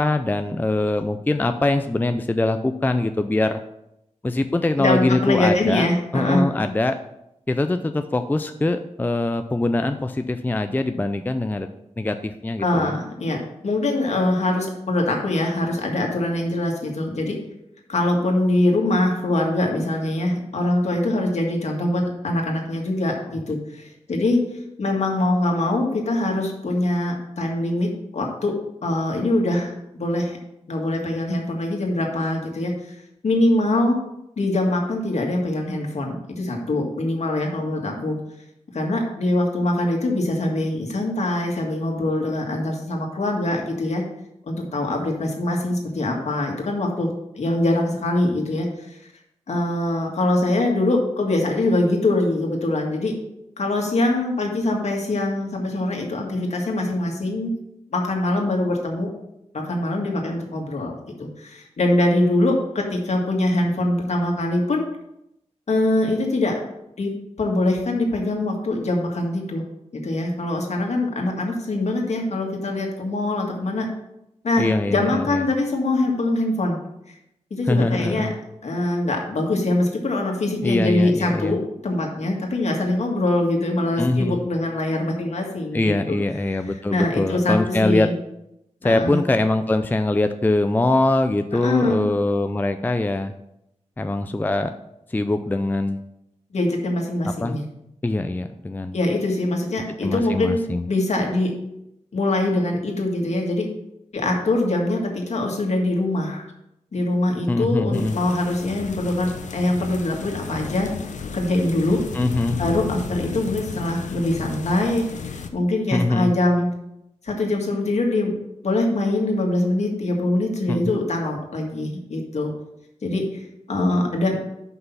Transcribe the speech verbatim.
dan, eee, mungkin apa yang sebenarnya bisa dilakukan gitu biar meskipun teknologi Dampak itu negatifnya, ada heeh, heeh. ada, kita tuh tetap fokus ke, eee, penggunaan positifnya aja dibandingkan dengan negatifnya gitu loh. Oh, iya. Mungkin, eee, harus menurut aku ya, harus ada aturan yang jelas gitu. Jadi, kalaupun di rumah, keluarga misalnya ya, orang tua itu harus jadi contoh buat anak-anaknya juga gitu. Jadi, memang mau nggak mau kita harus punya time limit waktu, eee, ini udah boleh nggak boleh pegang handphone lagi jam berapa gitu ya. Minimal di jam makan tidak ada yang pegang handphone, itu satu, minimal ya kalau menurut aku. Karena di waktu makan itu bisa sambil santai, sambil ngobrol dengan antar sesama keluarga gitu ya, untuk tahu update masing-masing seperti apa, itu kan waktu yang jarang sekali gitu ya. Eee, kalau saya dulu kebiasaannya juga gitu lagi kebetulan. Jadi, kalau siang, pagi sampai siang, sampai sore itu aktivitasnya masing-masing, makan malam baru bertemu, makan malam dipakai untuk ngobrol gitu. Dan dari dulu ketika punya handphone pertama kali pun, eee, itu tidak diperbolehkan dipegang waktu jam makan itu, gitu ya. Kalau sekarang kan anak-anak sering banget ya kalau kita lihat ke mall atau ke mana, nah Iya iya jam iya iya. makan tapi semua hand pegang handphone. Itu juga kayaknya, eee, nggak bagus ya, meskipun orang fisiknya Iya iya jadi iya iya. satu tempatnya, tapi nggak saling ngobrol gitu, malah sibuk Mhm. dengan layar masing-masing Iya gitu. iya iya, betul Nah betul. itu Kalau satu misalnya lihat sih. saya pun Heeh. kayak emang kalau misalnya ngelihat ke mall gitu, Heeh. eee, mereka ya emang suka sibuk dengan Gadget-nya apa masing-masing ya. iya iya, dengan Ya itu sih, maksudnya gadgetnya itu mungkin masing-masing. bisa dimulai dengan itu gitu ya. Jadi, diatur jamnya ketika sudah di rumah. Di rumah itu Mhm mhm un mau mhm. harusnya diperlukan eh, yang perlu dilakuin apa aja, kerjain dulu, Mhm. baru after itu mungkin setelah lebih santai, mungkin kayak setengah Mhm. jam, satu jam sebelum tidur di boleh main lima belas menit, tiga puluh menit, sudah itu Mhm. taruh lagi gitu. Jadi, eee, ada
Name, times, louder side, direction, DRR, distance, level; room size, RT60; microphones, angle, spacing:
voice 1, 0.0-3.6 4.2-5.9 6.1-7.0 7.5-11.7 12.0-12.9 61.2-61.3 74.6-75.4 77.7-78.3 80.6-81.5 84.0-84.4 85.7-88.1 88.8-93.3 94.0-94.7 95.1-96.0 97.2-97.6 98.0-99.0 100.0-100.8 107.5-108.2 112.1-112.6 115.9-116.3 120.7-120.9, left 2 dB, 15° left, 8 dB, 0.4 m, -22 dB
voice 2, 4.8-6.4 12.6-13.4 13.6-17.4 17.9-24.4 24.8-28.5 28.8-30.4 30.7-33.0 33.2-34.0 34.4-38.2 38.7-44.0 44.4-49.0 49.5-53.2 53.6-57.5 57.9-59.1 59.6-64.8 65.7-66.6 67.0-67.1 67.4-69.6 69.9-73.9 74.4-76.8 77.5-78.3 78.6-86.2 86.6-87.6 87.8-88.1 88.8-89.2 91.6-92.0 96.5-97.6 98.9-101.5 102.1-103.7 104.1-106.5 106.9-110.9 111.3-112.0 112.6-116.7 117.2-118.3 118.6-122.5 123.0-124.4, left 2 dB, 65° left, 1 dB, 1.7 m, -23 dB
sound 1, 107.9-115.5, left 5 dB, 85° left, 0.7 m, -33 dB
6.0 x 5.6 x 5.6 m, 0.82 s
wide cardioid pair, 80°, 12 cm